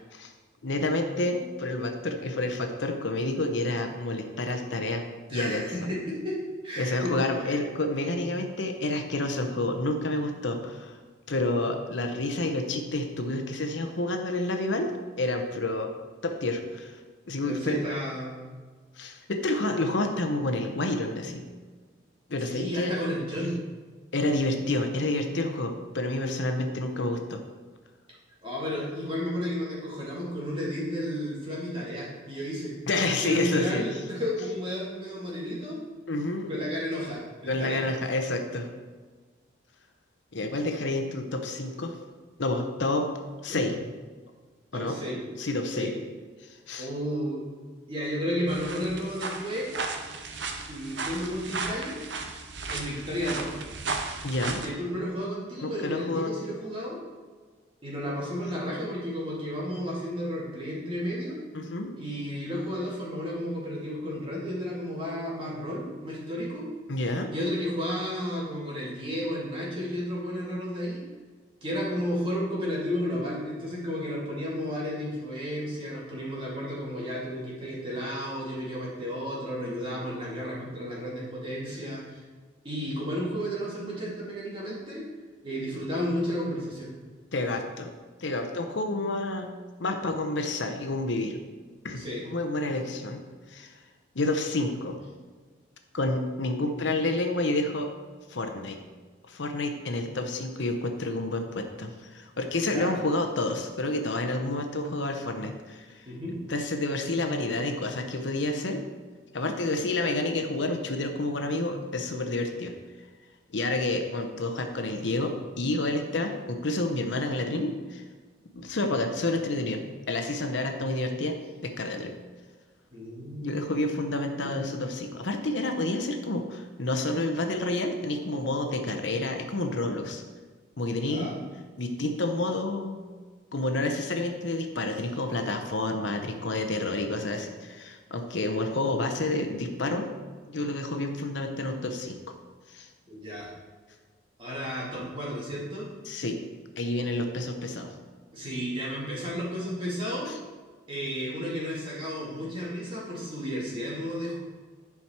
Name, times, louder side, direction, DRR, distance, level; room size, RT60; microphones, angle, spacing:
voice 1, 0.6-5.0 5.3-5.6 6.8-11.0 11.3-14.9 15.2-15.9 16.2-16.9 17.3-17.8 19.0-21.4 22.3-22.9 24.1-27.4 32.9-33.8 36.1-36.5 37.5-38.7 40.3-41.9 42.4-43.0 43.4-43.7 44.7-45.0 45.4-45.9 46.7-46.9 54.2-54.6 55.6-56.3 61.5-62.0 66.9-67.3 87.3-87.9 88.2-89.5 89.8-91.4 91.8-92.0 92.3-93.2 93.5-93.7 94.1-94.9 95.9-97.9 98.3-98.8 99.3-106.1 106.5-108.8 109.3-112.7 113.5-118.0 118.5-119.8 120.1-121.3 121.6-122.1 123.4-130.2 130.8-131.3 131.8-133.0 133.5-140.1 140.5-142.2 142.7-142.9 146.0-146.4 146.8-147.9 150.3-150.4, left 2 dB, 70° left, 5 dB, 0.8 m, -29 dB
voice 2, 5.3-6.4 6.6-7.6 17.5-18.6 22.4-23.6 28.4-32.7 33.2-35.8 36.5-37.8 43.5-43.7 44.7-45.2 45.7-45.9 46.8-47.4 47.9-49.8 50.7-52.0 52.7-53.5 54.4-57.0 57.8-61.4 62.0-66.7 67.3-71.0 71.6-82.2 82.6-85.0 85.4-86.9 91.9-92.2 102.6-103.0 106.1-106.4 122.9-123.5 124.4-124.5 131.1-131.4 143.1-143.5 144.4-145.9 148.3-150.3 150.9-154.4, equal, 25° right, -5 dB, 2.2 m, -32 dB
sound 1, 48.5-54.7, right 4 dB, 70° right, 0.8 m, -35 dB
10.5 x 4.7 x 4.4 m, 1.4 s
head